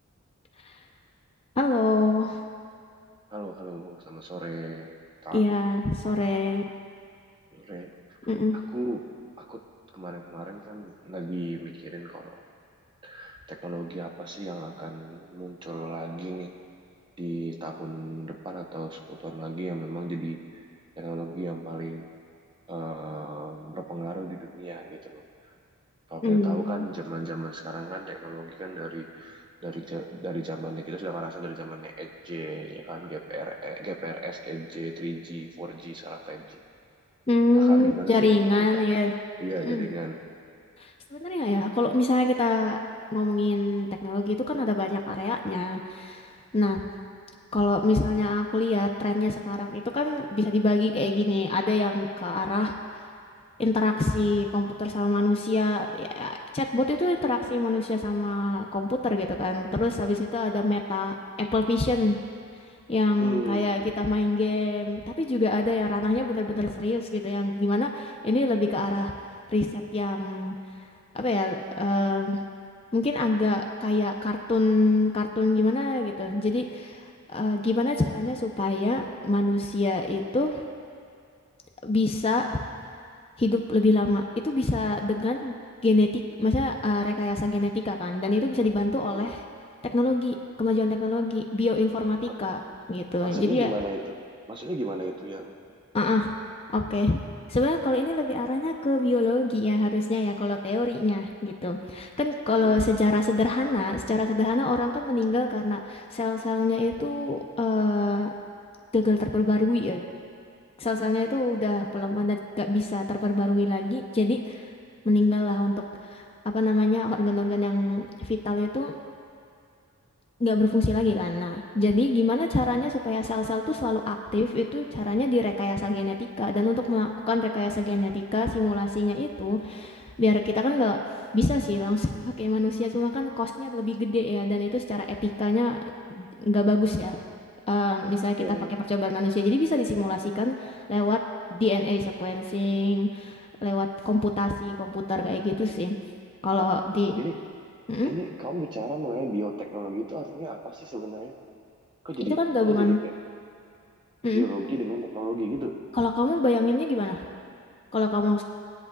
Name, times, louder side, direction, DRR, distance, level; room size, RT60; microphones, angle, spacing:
voice 1, 1.6-2.4 5.3-6.6 8.3-8.6 26.2-26.9 37.3-39.1 39.7-39.9 41.1-42.8 43.1-46.2 46.5-46.8 47.5-52.8 53.6-62.2 62.9-69.1 69.5-70.5 71.1-72.4 72.9-80.6 81.8-82.6 83.4-85.6 85.8-89.4 89.9-92.6 92.9-93.7 95.9-96.3 96.7-97.2 97.5-108.3 108.9-110.0 110.8-114.6 115.0-118.9 120.4-131.0 131.3-135.8 136.1-137.2 137.7-138.4 138.7-141.2 141.5-146.0 146.4-147.2 147.9-148.1 152.4-153.0 154.2-154.5 156.0-157.3 157.9-158.4, left 2 dB, 25° left, 3 dB, 0.5 m, -25 dB
voice 2, 3.3-4.9 5.2-5.4 7.5-7.9 8.5-9.0 9.4-9.6 9.9-12.4 13.0-16.5 17.2-20.7 21.0-22.1 22.7-25.5 26.1-36.6 37.5-38.3 38.6-38.8 39.4-40.2 63.2-64.2 89.1-89.3 93.2-94.0 94.5-95.5 102.6-103.0 111.2-111.4 138.3-138.8 146.6-146.7 147.2-147.4 148.0-151.4 152.0-152.4 152.6-153.1 154.3-155.7, right 1 dB, 20° right, 2 dB, 0.7 m, -35 dB
19.0 x 10.5 x 2.3 m, 2.4 s
head